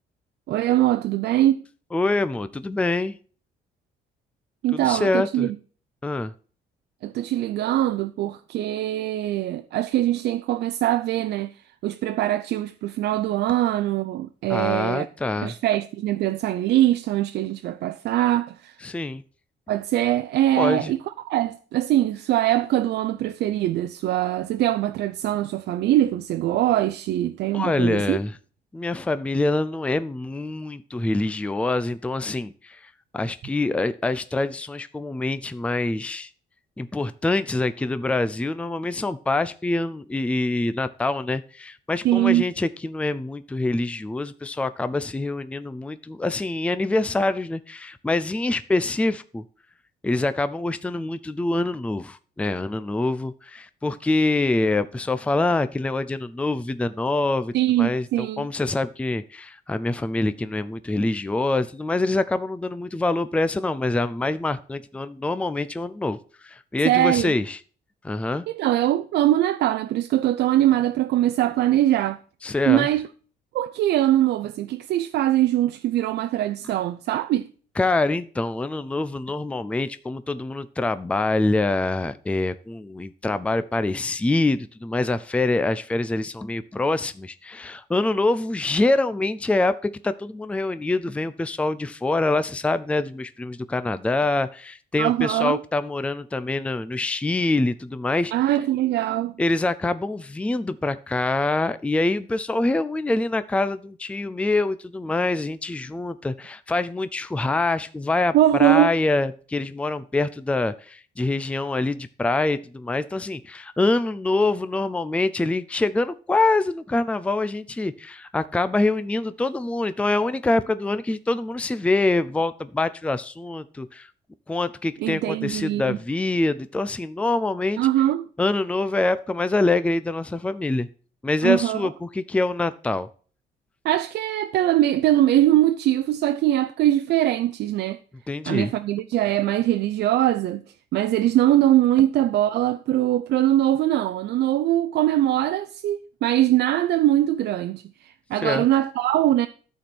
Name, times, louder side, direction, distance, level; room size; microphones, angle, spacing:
voice 1, 0.5-1.6 4.6-5.6 7.0-11.5 11.8-15.1 15.4-18.8 19.7-21.0 21.2-28.2 42.0-42.4 57.5-58.5 66.8-67.3 68.5-72.2 72.7-73.1 73.5-77.5 95.0-95.6 98.3-99.3 108.3-109.0 125.0-126.0 127.8-128.3 131.4-131.8 133.8-138.0 138.5-140.6 140.9-149.5, right 13 dB, 75° right, 0.5 m, -22 dB
voice 2, 1.9-3.2 4.7-5.5 6.0-6.3 14.5-15.5 18.8-19.2 20.6-20.9 27.5-28.3 28.7-36.3 36.8-49.4 50.0-66.2 66.4-67.6 68.0-68.4 72.4-72.9 76.6-76.7 77.8-98.3 99.4-124.1 124.5-127.8 128.4-130.9 131.2-133.1 138.3-138.7 148.4-148.7, left 2 dB, 5° left, 0.4 m, -25 dB
13.0 x 4.4 x 6.1 m
cardioid pair, 140°, 17 cm